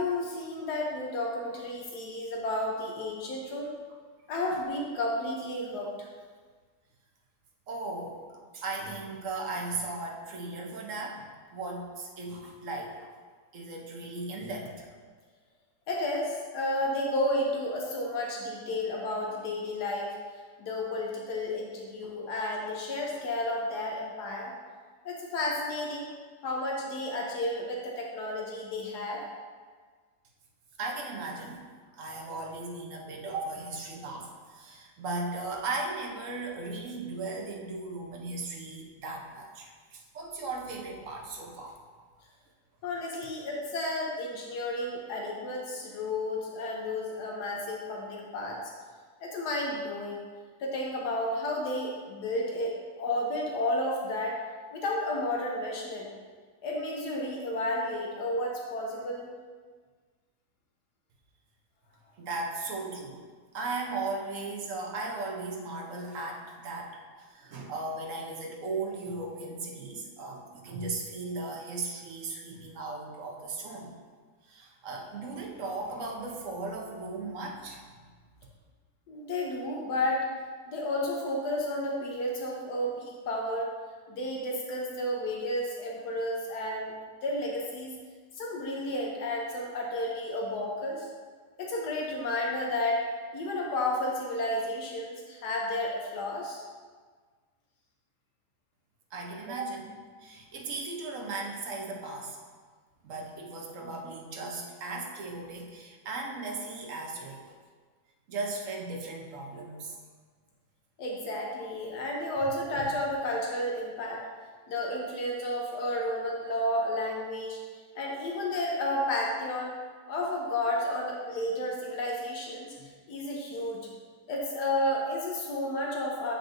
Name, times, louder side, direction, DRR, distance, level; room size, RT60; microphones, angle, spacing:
voice 1, 0.0-3.7 4.3-6.1 15.9-20.1 20.6-24.5 25.0-26.1 26.4-29.2 42.8-48.6 49.2-50.2 50.6-54.4 54.7-56.1 56.6-59.3 79.1-80.3 80.7-83.7 84.1-86.9 87.2-87.9 88.4-91.1 91.6-93.0 93.3-96.6 111.0-114.2 114.7-117.6 117.9-119.8 120.1-123.9 124.3-126.3, left 1 dB, 75° left, -1 dB, 1.4 m, -32 dB
voice 2, 7.7-8.2 8.5-13.1 13.5-14.9 30.8-31.6 32.0-41.8 62.2-63.2 63.5-73.9 74.5-77.8 99.1-100.0 100.2-102.4 103.0-107.4 108.3-109.9, right 3 dB, 60° right, 1 dB, 1.0 m, -37 dB
7.3 x 5.2 x 2.6 m, 1.5 s
omnidirectional pair, 1.7 m